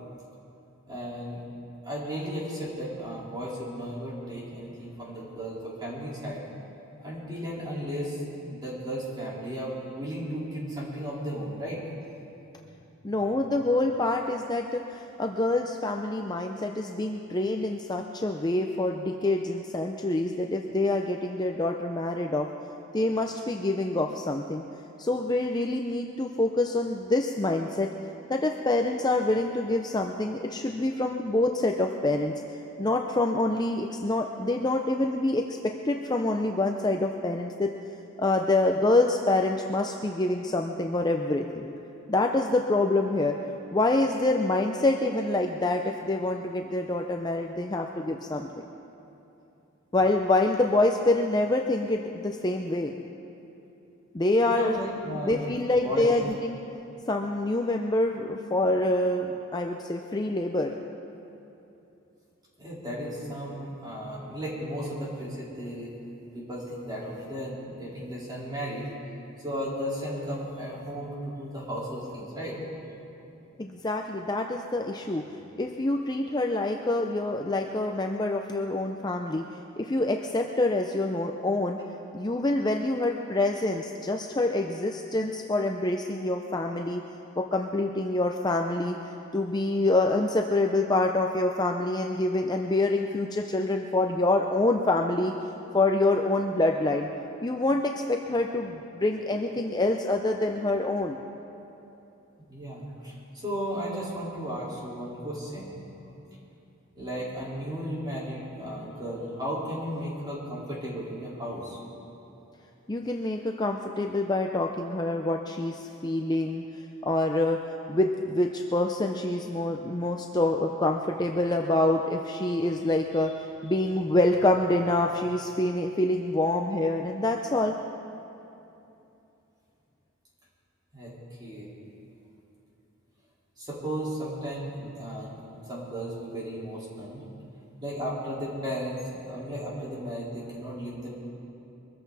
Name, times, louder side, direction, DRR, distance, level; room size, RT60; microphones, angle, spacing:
voice 1, 0.9-1.4 1.8-6.4 7.0-8.2 8.5-11.8 54.5-55.5 55.8-56.1 62.6-65.9 66.3-68.9 69.4-72.6 102.5-105.8 106.9-111.8 130.9-131.1 131.4-131.7 133.6-137.2 137.8-141.1, equal, 20° right, -7 dB, 4.2 m, -35 dB
voice 2, 13.0-22.5 22.9-24.6 25.0-27.9 28.3-32.3 32.8-37.7 38.2-41.7 42.1-43.4 43.7-48.5 49.9-52.9 54.1-54.8 55.2-56.6 57.1-60.7 73.6-75.3 75.6-79.5 79.8-81.8 82.1-87.0 87.4-89.0 89.3-95.3 95.7-97.1 97.4-101.2 112.9-116.6 117.0-117.6 117.9-127.7, left 2 dB, 20° left, 2 dB, 0.6 m, -26 dB
23.5 x 14.5 x 4.1 m, 2.9 s
head